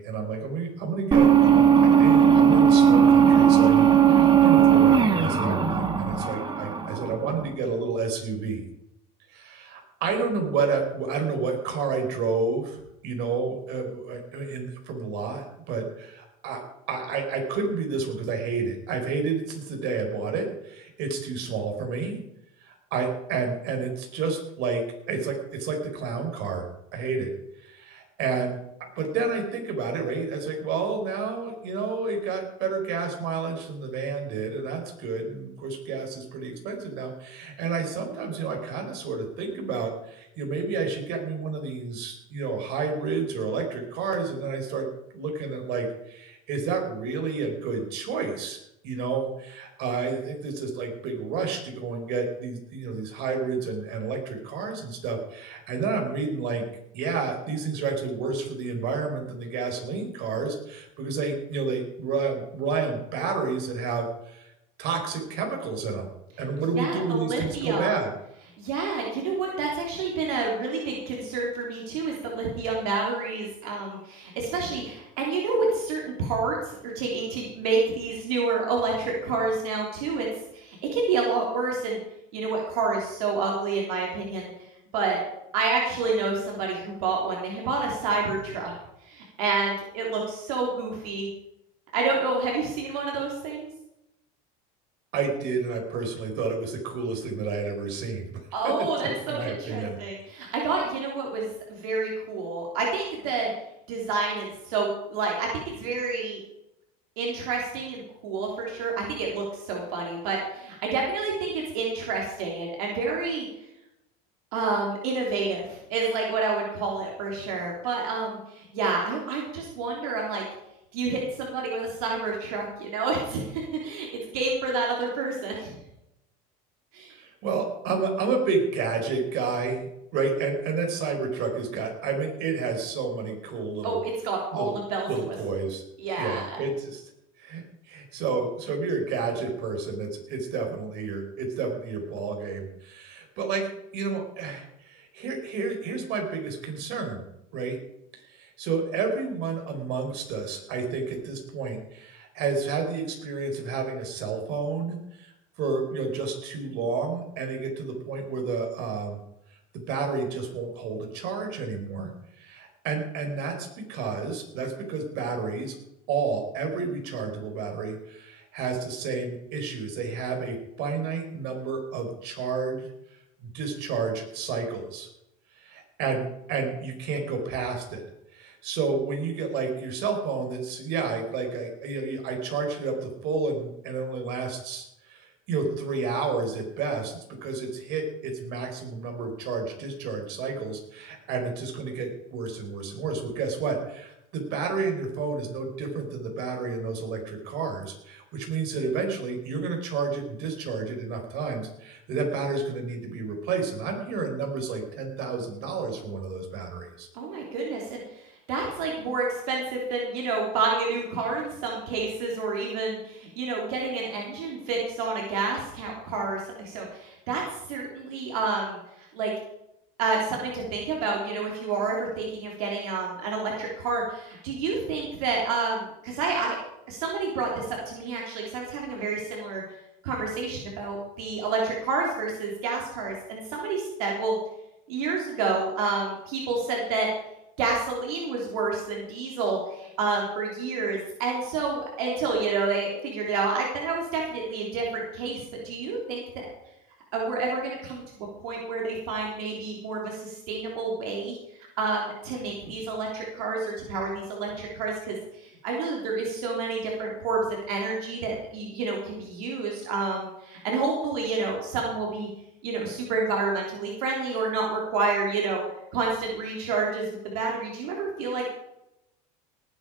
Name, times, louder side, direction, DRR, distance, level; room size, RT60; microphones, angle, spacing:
voice 1, 0.0-8.7 9.3-22.2 22.6-27.3 27.6-44.9 45.1-48.6 48.8-56.6 56.9-64.5 64.8-66.1 66.4-68.1 95.1-98.4 98.6-98.7 99.0-100.0 127.1-134.0 134.5-134.7 135.1-135.8 136.2-137.0 137.4-147.2 147.5-147.8 148.3-155.3 155.6-159.2 159.9-162.1 162.4-165.8 166.1-172.9 173.4-175.1 175.6-178.0 178.3-207.1, right 5 dB, 65° right, 3 dB, 4.5 m, -30 dB
sound 1, 1.1-7.5, right 8 dB, 25° right, 1.8 m, -18 dB
voice 2, 66.7-67.9 68.6-80.3 80.5-82.0 82.3-84.5 84.9-85.2 85.5-88.7 89.0-91.3 91.9-93.7 98.5-103.5 103.9-106.4 107.2-113.5 114.5-120.5 120.9-125.8 126.9-127.1 133.8-135.4 136.0-136.6 207.1-219.3 220.0-226.6 226.9-229.6 230.0-234.4 234.9-237.1 237.6-246.5 247.1-251.4 251.8-262.3 262.6-265.6 265.9-268.5, right 4 dB, 90° right, -1 dB, 3.5 m, -29 dB
19.0 x 9.0 x 5.0 m, 0.84 s
supercardioid pair, 110°, 19 cm